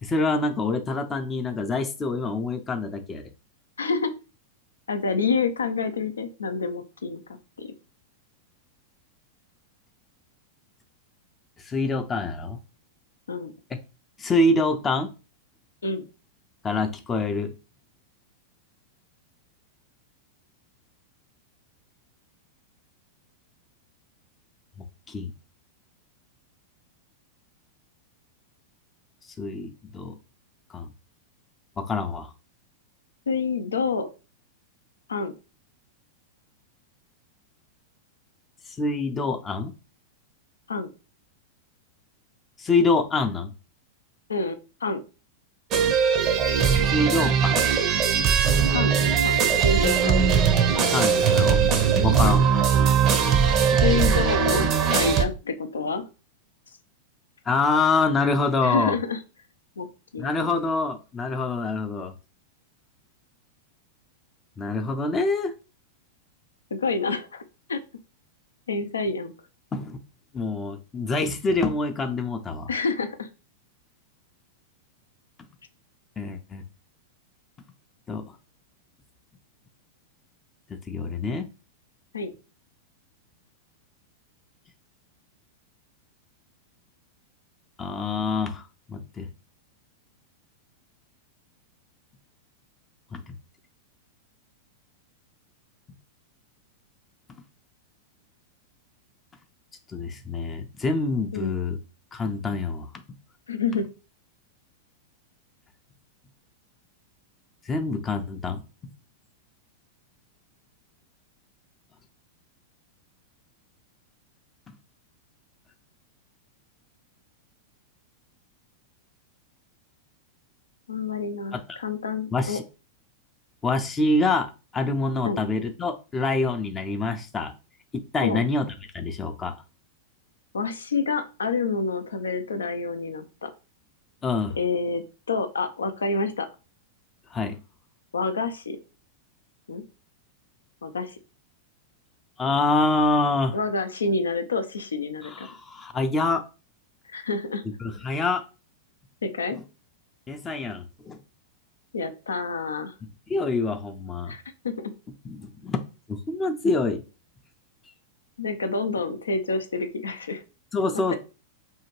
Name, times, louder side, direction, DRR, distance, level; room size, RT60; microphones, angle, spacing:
voice 1, 0.0-3.2 11.6-12.6 14.2-15.1 16.6-17.5 25.1-25.3 29.4-30.2 30.7-30.9 31.8-32.3 38.7-39.7 42.6-43.5 46.9-47.7 50.9-51.7 52.0-52.5 57.5-59.0 60.2-62.1 64.6-65.5 69.7-70.0 70.3-72.7 76.2-76.6 78.1-78.3 80.9-81.5 87.8-89.3 93.1-93.2 99.9-101.8 102.1-102.9 107.7-108.6 121.5-121.6 122.3-122.6 123.6-127.5 127.9-129.5 134.2-134.6 137.3-137.6 142.4-143.5 145.2-146.4 147.8-148.4 149.5-149.6 150.3-151.2 153.3-154.3 155.2-155.8 156.1-157.0 160.7-161.1, left 3 dB, 25° left, 6 dB, 0.4 m, -26 dB
voice 2, 3.8-4.1 4.9-7.2 7.6-7.7 13.3-13.5 15.8-16.1 33.3-34.1 35.1-35.3 40.7-40.9 44.3-45.0 48.7-50.3 52.2-52.4 53.8-56.0 58.6-59.2 59.8-59.9 60.1-60.6 66.7-67.4 67.7-67.8 68.7-69.3 72.7-73.3 82.1-82.3 101.3-101.6 103.5-103.9 120.9-122.6 125.2-125.4 128.2-128.4 130.5-133.5 134.6-136.5 138.1-138.8 139.7-139.8 140.8-141.2 143.5-145.5 147.1-147.6 149.2-149.6 151.9-152.9 154.3-154.9 158.4-160.4 160.9-161.1, left 4 dB, 90° left, 9 dB, 0.4 m, -28 dB
sound 1, 45.7-55.2, right 7 dB, 40° right, 0.5 m, -20 dB
2.7 x 2.2 x 2.9 m, 0.31 s
hypercardioid pair, 105°, 0 cm